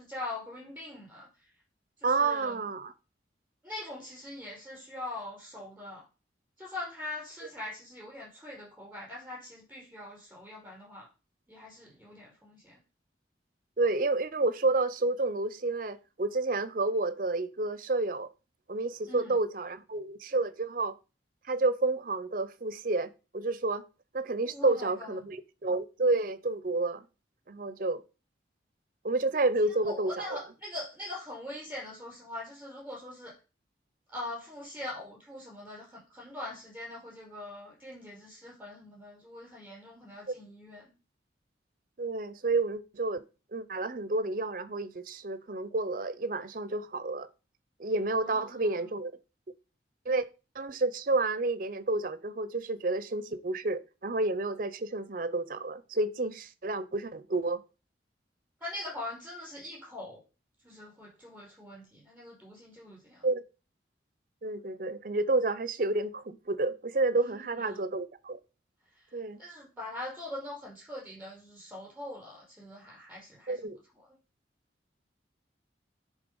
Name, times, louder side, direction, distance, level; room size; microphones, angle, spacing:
voice 1, 0.0-1.5 2.0-2.6 3.6-6.0 6.6-11.1 11.5-12.8 19.1-19.4 24.4-25.3 29.7-33.3 34.1-40.9 48.2-48.9 58.6-60.2 60.6-63.3 67.1-67.8 68.9-73.7 73.9-74.2, left 1 dB, 5° right, 4.5 m, -43 dB
voice 2, 2.0-2.9 13.8-18.3 18.7-21.0 21.5-23.8 24.1-27.0 27.5-28.0 29.0-30.4 42.0-43.2 43.5-47.3 47.8-49.1 50.1-50.3 50.6-57.6 63.2-63.4 64.4-68.4 69.1-69.4 73.5-73.8, right 2 dB, 50° right, 0.5 m, -30 dB
9.7 x 3.7 x 5.3 m
head